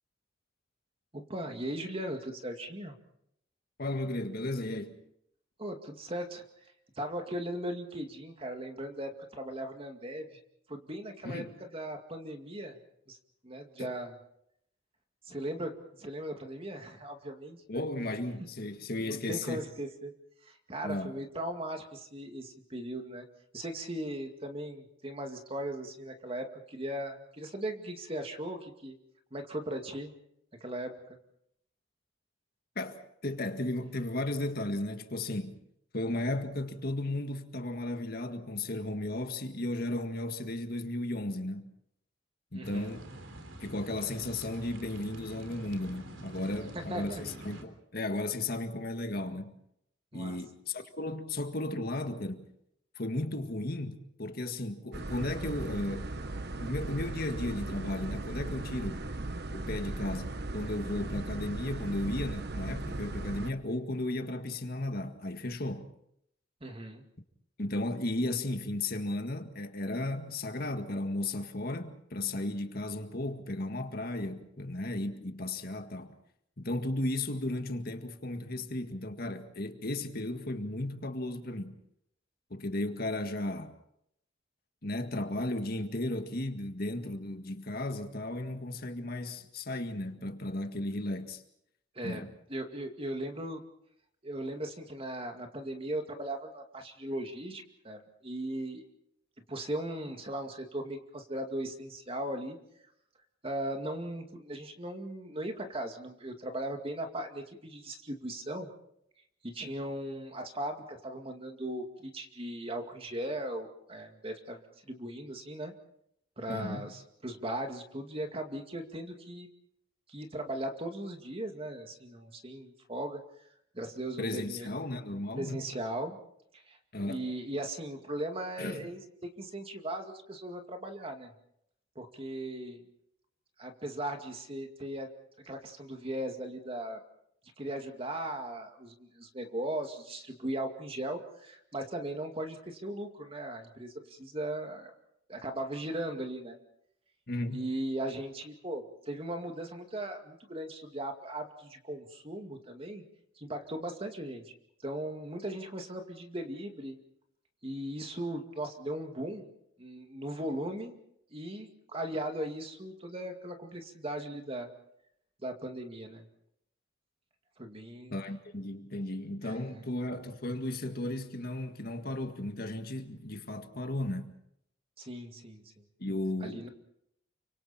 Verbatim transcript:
Opa, e aí, Juliano, tudo certinho? Fala, meu querido, beleza? E aí? Pô, tudo certo. Tava aqui olhando meu LinkedIn, cara, lembrando da época que eu trabalhava na Ambev. Foi bem naquela Hum, época da pandemia, né? Já. Você lembra, você lembra da pandemia? Obviamente, né? oh, imagina se, se eu ia Não tem como esquecer. esquecer. Cara, foi Não. meio traumático esse, esse período, né? Eu sei que você também tem umas histórias assim naquela época. Eu queria, queria saber o que que você achou, o que que, como é que foi pra ti naquela época. Te- É, teve, teve vários detalhes, né? Tipo assim, foi uma época que todo mundo estava maravilhado com ser home office e eu já era home office desde dois mil e onze, né? Uhum. Então, ficou aquela sensação de bem-vindos ao meu mundo, né? Agora, agora vocês sabem, co- é, agora vocês sabem como é legal, né? Mas, E só que por, outro- só que por outro lado, cara, foi muito ruim, porque assim, co- quando é que eu, eh, o meu, o meu dia a dia de trabalho, né? Quando é que eu tiro o pé de casa? Quando eu vou para academia, quando eu ia, na, na época que eu ia para academia, ou quando eu ia para a piscina nadar. Aí fechou. uhum. Então, e assim, fim de semana é- era sagrado, cara, almoçar fora para sair de casa um pouco, pegar uma praia, né, e, e passear, tal. Então, tudo isso durante um tempo ficou muito restrito. Então, cara, e- esse período foi muito cabuloso para mim, porque daí o cara já, né, trabalha o dia inteiro aqui de- dentro do- de casa, tal, e não consegue mais sair, né, para dar aquele relax, É, né? eu, eu, eu lembro, eu lembro assim que na, na pandemia eu trabalhava na parte de logística, cara, e, e por ser um, sei lá, um setor meio que considerado essencial ali, ah, não, a gente não, não ia para casa. Não- eu trabalhava bem na, pa- na equipe de distribuição e tinham as fábricas estavam mandando kit de álcool em gel, é, deve estar distribuindo assim, né, para Aham. os bares e tudo, e acabei que eu tendo que que ir trabalhar todos os dias, né? Assim, não sem folga. Graças a Deus não teve nenhum Presencial, né, normal, né? presencial. Ah, E, e assim, o problema é, é ter que incentivar as outras pessoas a trabalhar, né? Porque apesar de ser, ter a- aquela questão do viés ali da, de querer ajudar os, os negócios, distribuir álcool em gel, mas também não pode esquecer o lucro, né? A empresa precisa acabava girando ali, né? uhum. E a gente, pô, teve uma mudança muito, muito grande sobre há- hábitos de consumo também, que impactou bastante a gente. Então, muita gente começando a pedir delivery, e isso, nossa, deu um boom hum, no volume, e aliado a isso, toda aquela complexidade ali da, da pandemia, né? Foi bem. Tá, entendi, entendi. Então, tu, é- tu foi um dos setores que não, que não parou, porque muita gente de fato parou, né? Sim, sim, sim. E o, Ali.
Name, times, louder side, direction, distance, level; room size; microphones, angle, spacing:
voice 1, 1.1-2.9 5.6-6.4 7.0-10.4 10.7-11.4 11.7-12.8 13.1-13.2 13.4-14.2 15.3-17.6 19.1-20.1 20.4-23.3 23.5-29.0 29.3-30.1 30.6-31.2 42.5-42.9 46.9-47.2 50.1-50.4 66.6-67.1 92.0-92.2 92.5-93.6 94.2-98.8 99.5-102.6 103.4-108.7 109.4-115.7 116.4-119.5 120.1-123.2 123.7-124.7 125.3-126.2 126.5-131.3 132.0-132.8 133.6-135.1 135.4-137.0 137.6-144.9 145.3-146.6 147.5-153.0 153.4-154.5 154.8-157.0 157.6-159.5 159.8-160.9 161.3-164.7 165.4-166.2 167.6-168.1 169.4-169.9 175.0-175.6 176.4-176.7, right 1 dB, 30° right, 2.3 m, -38 dB
voice 2, 3.8-5.0 11.2-11.5 13.8-13.9 17.7-19.6 20.8-21.1 32.8-35.6 35.9-41.7 42.5-43.1 43.6-49.5 50.1-52.5 53.0-56.2 56.6-59.0 59.5-65.9 67.6-76.1 76.6-81.8 82.5-83.7 84.8-91.4 92.0-92.3 116.5-116.9 124.2-125.7 126.9-127.2 128.6-128.9 147.3-147.7 168.1-174.3 176.0-176.7, left 1 dB, 50° left, 1.9 m, -35 dB
sound 1, 42.6-47.6, right 1 dB, 85° right, 3.5 m, -46 dB
sound 2, 54.9-63.5, right 2 dB, 55° right, 1.1 m, -37 dB
29.5 x 25.0 x 4.4 m
head